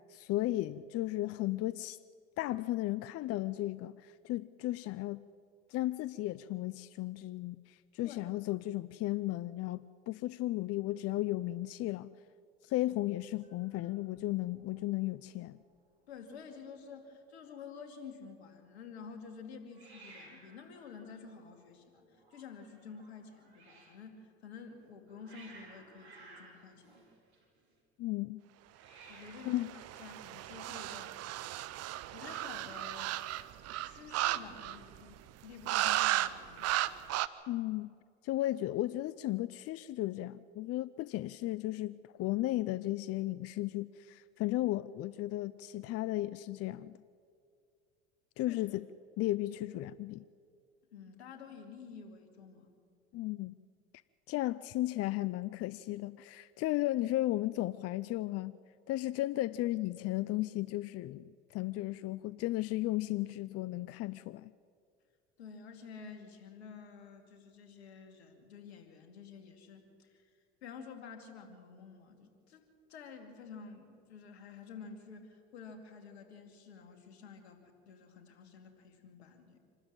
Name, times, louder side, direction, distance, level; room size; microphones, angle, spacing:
voice 1, 0.1-2.0 2.4-5.2 5.7-12.1 12.6-15.6 28.0-28.4 29.5-29.7 37.5-37.9 38.2-47.0 48.4-48.9 49.2-50.3 53.1-53.6 54.3-58.5 58.9-64.5, left 16 dB, 50° left, 0.5 m, -35 dB
Hiss, 13.4-14.8 15.0-15.5 15.8-15.9 16.0-16.7 19.7-24.0 24.8-27.7 28.7-29.6, right 3 dB, 90° right, 4.1 m, -58 dB
voice 2, 16.1-27.0 29.1-31.2 32.1-33.5 33.8-36.7 48.5-48.6 50.9-52.7 65.4-70.3 70.6-79.6, left 5 dB, 85° left, 2.6 m, -50 dB
sound 1, 29.3-35.0 35.7-36.3 36.6-37.3, right 15 dB, 50° right, 0.9 m, -34 dB
26.5 x 13.0 x 9.0 m
hypercardioid pair, 70°, 31 cm